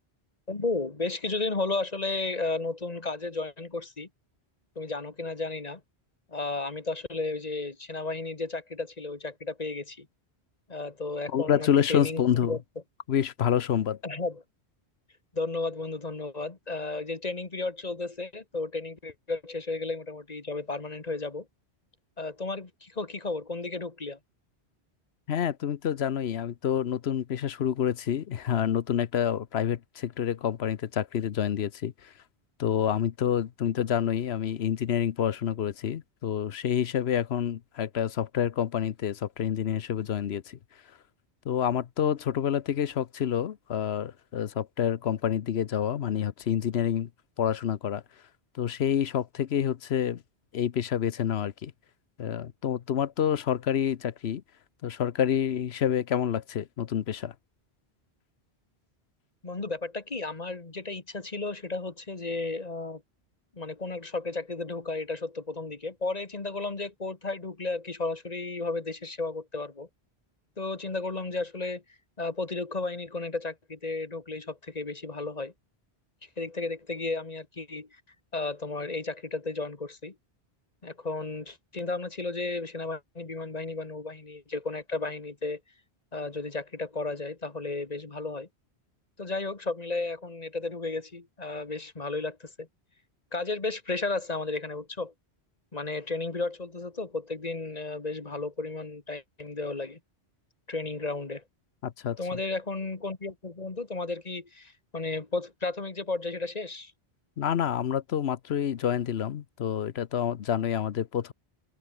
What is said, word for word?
বন্ধু, বেশ কিছুদিন হলো আসলে আহ, নতুন কাজে জয়েন করছি। তুমি জানো কিনা জানি না। আহ, আমি তো আসলে ওই যে সেনাবাহিনীর যে চাকরিটা ছিল ওই চাকরিটা পেয়ে গেছি। আহ, তো এখন আর কি কংগ্রাচুলেশনস ট্রেনিং। বন্ধু। খুবই ভালো সংবাদ। ধন্যবাদ বন্ধু, ধন্যবাদ। আহ, ওই যে ট্রেনিং পিরিয়ড চলতেছে, তো ট্রেনিং পিরিয়ড শেষ হয়ে গেলে মোটামুটি জবে পার্মানেন্ট হয়ে যাব। আহ, তোমার কি খ- কি খবর, কোন দিকে ঢুকলিয়া? হ্যাঁ, তুমি তো জানোই আমি তো নতুন পেশা শুরু করেছি। আর নতুন একটা প্রাইভেট সেক্টরে কোম্পানিতে চাকরিতে জয়েন দিয়েছি। তো আমি তো তুমি তো জানোই আমি ইঞ্জিনিয়ারিং পড়াশোনা করেছি। তো সেই হিসাবে এখন একটা সফটওয়্যার কোম্পানিতে সফটওয়্যার ইঞ্জিনিয়ার হিসেবে জয়েন দিয়েছি। তো আমার তো ছোটবেলা থেকে শখ ছিল সফটওয়্যার কোম্পানির দিকে যাওয়া, মানে হচ্ছে ইঞ্জিনিয়ারিং পড়াশোনা করা। তো সেই শখ থেকেই হচ্ছে এই পেশা বেছে নেওয়া আর কি। আহ, তো তোমার তো সরকারি চাকরি, তো সরকারি হিসাবে কেমন লাগছে নতুন পেশা? বন্ধু, ব্যাপারটা কি, আমার যেটা ইচ্ছা ছিল সেটা হচ্ছে যে আহ, মানে কোন একটা সরকারি চাকরিতে ঢোকা, এটা সত্য প্রথম দিকে। পরে চিন্তা করলাম যে কোথায় ঢুকলে আর কি সরাসরি ভাবে দেশের সেবা করতে পারবো। তো চিন্তা করলাম যে আসলে আহ, প্রতিরক্ষা বাহিনীর কোন একটা চাকরিতে ঢুকলেই সব থেকে বেশি ভালো হয়। সেদিক থেকে দেখতে গিয়ে আমি আর কি আহ, তোমার এই চাকরিটাতে জয়েন করছি। এখন চিন্তা ভাবনা ছিল যে সেনাবাহিনী, বিমান বাহিনী বা নৌবাহিনী, যে কোনো একটা বাহিনীতে আহ, যদি চাকরিটা করা যায় তাহলে বেশ ভালো হয়। তো যাই হোক, সব মিলাই এখন এটাতে ঢুকে গেছি। আহ বেশ ভালোই লাগতেছে। কাজের বেশ প্রেশার আছে আমাদের এখানে, বুঝছো। মানে ট্রেনিং পিরিয়ড চলতেছে, তো প্রত্যেকদিন আহ, বেশ ভালো পরিমাণ টাইম দেওয়া লাগে ট্রেনিং গ্রাউন্ডে। আচ্ছা আচ্ছা। তোমাদের এখন কোন পিরিয়ড পর্যন্ত, তোমাদের কি মানে প্রথ- প্রাথমিক যে পর্যায়ে সেটা শেষ? না না, আমরা তো মাত্রই জয়েন দিলাম। তো এটা তো জানোই আমাদের প্রথম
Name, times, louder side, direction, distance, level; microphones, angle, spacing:
voice 1, 0.5-4.1 4.8-5.8 6.3-10.1 10.7-12.6 14.0-14.4 15.3-21.5 22.2-24.2 59.4-63.0 63.5-69.9 70.6-71.8 72.2-75.5 76.4-77.9 78.3-80.2 80.8-85.6 86.1-88.5 89.2-92.7 93.3-95.1 95.7-100.0 100.7-101.4 102.2-106.9, left 3 dB, 35° left, 1.8 m, -33 dB
voice 2, 11.3-12.6 13.1-14.0 25.3-32.1 32.6-40.6 41.4-47.1 47.4-48.0 48.5-50.2 50.5-51.7 52.2-54.4 54.8-57.3 101.8-102.2 107.4-111.3, left 9 dB, 70° left, 1.0 m, -28 dB
omnidirectional pair, 1.1 m